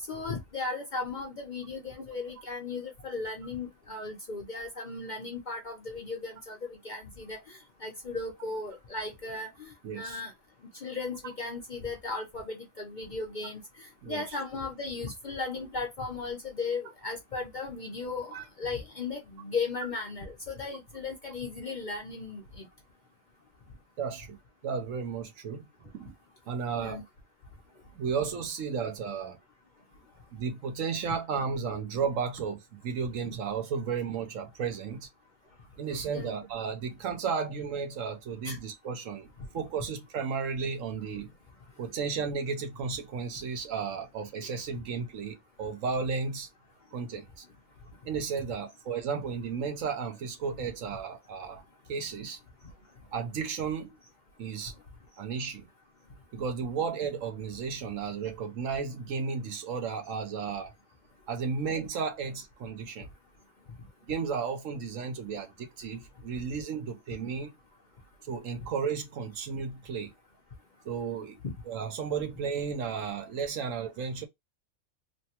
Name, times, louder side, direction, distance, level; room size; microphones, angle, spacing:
voice 1, 0.1-10.3 10.8-22.7 26.8-27.0 36.1-36.3 38.4-38.6 71.4-71.5, left 3 dB, 45° left, 0.7 m, -36 dB
voice 2, 9.8-10.2 14.0-14.2 18.3-18.4 24.0-24.4 24.6-25.6 25.9-26.1 26.5-27.0 27.9-29.4 30.3-35.1 35.8-39.3 39.5-41.3 41.8-46.5 46.9-47.4 48.0-51.6 51.9-52.4 53.1-54.0 54.4-54.7 55.2-55.6 56.3-60.7 61.3-63.1 64.0-67.5 68.2-70.1 70.8-71.4 71.7-74.2, right 6 dB, 70° right, 1.1 m, -33 dB
3.2 x 2.2 x 2.7 m
omnidirectional pair, 1.4 m